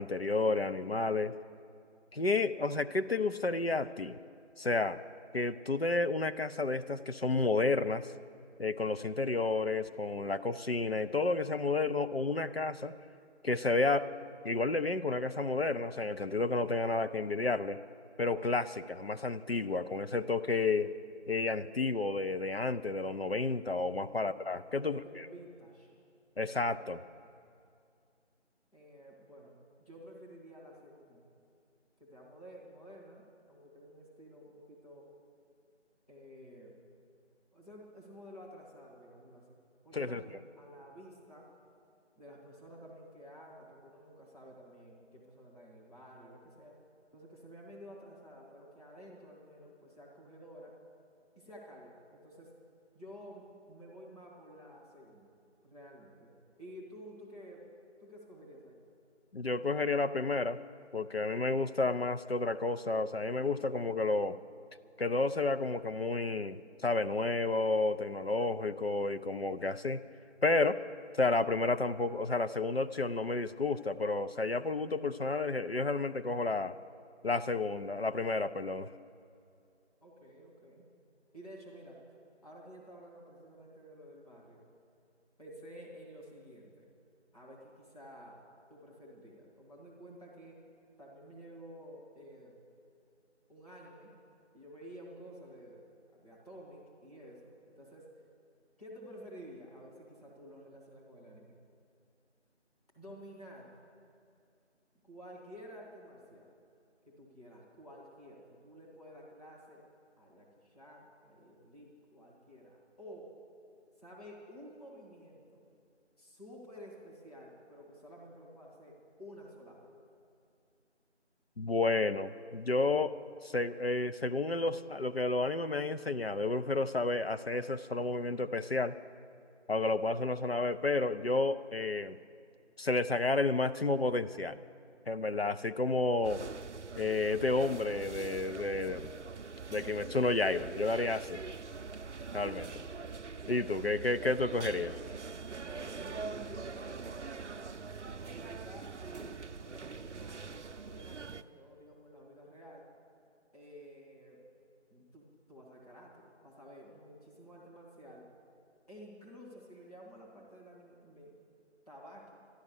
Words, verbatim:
anteriores, animales. ¿Qué, o sea, qué te gustaría a ti? O sea, que tú de una casa de estas que son modernas, eh, con los interiores, con la cocina y todo lo que sea moderno, o una casa que se vea igual de bien que una casa moderna, o sea, en el sentido que no tenga nada que envidiarle, pero clásica, más antigua, con ese toque eh, antiguo de, de antes, de los noventa o más para atrás. ¿Qué tú prefieres? Exacto. Eh, bueno, yo preferiría la segunda, que sea moder- moderna, aunque tenga un estilo un poquito, eh, o sea, es un modelo atrasado, digamos así. Sí, Porque sí, sí. a la vista de las personas también que anda, porque uno nunca sabe también qué personas están en el barrio, lo que sea. Entonces que se vea medio atrasada, pero que adentro al menos pues sea acogedora y sea cálida. Entonces yo me voy más por la segunda, realmente. ¿Y tú, tú qué, tú qué escogerías ahí? Yo cogería la primera, porque a mí me gusta más que otra cosa, o sea, a mí me gusta como que lo, que todo se vea como que muy, ¿sabe? Nuevo, tecnológico y como que así. Pero, o sea, la primera tampoco, o sea, la segunda opción no me disgusta, pero, o sea, ya por gusto personal, yo yo realmente cojo la, la segunda, la primera, perdón. Ok, ok. Y de hecho, mira, ahora que ya estaba hablando precisamente de lo del barrio, pensé en lo siguiente, a ver qué quizá tú preferirías, tomando en cuenta que también me llegó eh, un anime y yo veía una cosa de, de Atomic y eso. Entonces, ¿qué tú preferirías? A ver si quizá tú lo relacionas con el anime. Dominar cualquier arte marcial que tú quieras, cualquiera, que tú le puedas dar clase a Jackie Chan, a Jet Li, cualquiera. O sabe un movimiento súper especial, pero que solamente lo puede hacer una sola vez. Bueno, yo, se- eh, según en los, lo que los animes me han enseñado, yo prefiero saber hacer ese solo movimiento especial, aunque lo pueda hacer una sola vez, pero yo eh, se le sacar el máximo potencial, en verdad, así como eh, este hombre de, de, de Kimetsu no Yaiba, yo lo haría así, realmente. ¿Y tú, qué, qué, qué tú escogerías? Pero, digamos, en la vida real, eh, tú, tú vas al karate, vas a ver muchísimo arte marcial, e incluso si lo llevamos a la parte del anime también, Tabaki,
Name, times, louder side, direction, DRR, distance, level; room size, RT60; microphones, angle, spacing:
voice 1, 0.0-1.3 2.1-4.2 4.6-5.0 5.3-8.1 8.6-12.9 13.4-14.1 14.4-17.8 18.2-20.9 21.3-25.0 26.4-27.0 39.9-40.2 59.3-60.6 60.9-64.4 65.0-70.0 70.4-70.8 71.2-76.8 77.2-78.9 121.6-123.1 123.4-129.0 129.7-132.2 132.8-134.6 135.1-136.4 137.0-139.1 139.7-141.4 142.3-142.9 143.5-145.0, left 3 dB, 55° left, 11 dB, 0.5 m, -31 dB
voice 2, 25.0-25.9 28.7-31.3 32.0-35.1 36.1-36.8 37.5-39.6 39.8-41.5 42.2-46.8 47.1-50.7 51.4-52.5 52.9-55.3 55.6-57.6 58.0-58.8 80.0-80.9 81.3-82.0 82.4-84.6 85.4-86.9 87.3-88.4 88.7-90.6 91.0-92.6 93.5-94.1 94.5-98.1 98.8-101.6 103.0-103.7 105.0-106.5 107.1-109.8 110.2-113.3 114.0-115.4 116.2-119.9 145.6-147.7 148.2-152.9 153.5-154.4 154.9-158.3 158.9-161.3 161.9-162.2, equal, 30° left, -4 dB, 2.0 m, -52 dB
sound 1, 136.2-151.4, right 4 dB, 75° right, 0.6 m, -43 dB
13.0 x 11.0 x 6.9 m, 2.4 s
figure-of-eight pair, 175°, 36 cm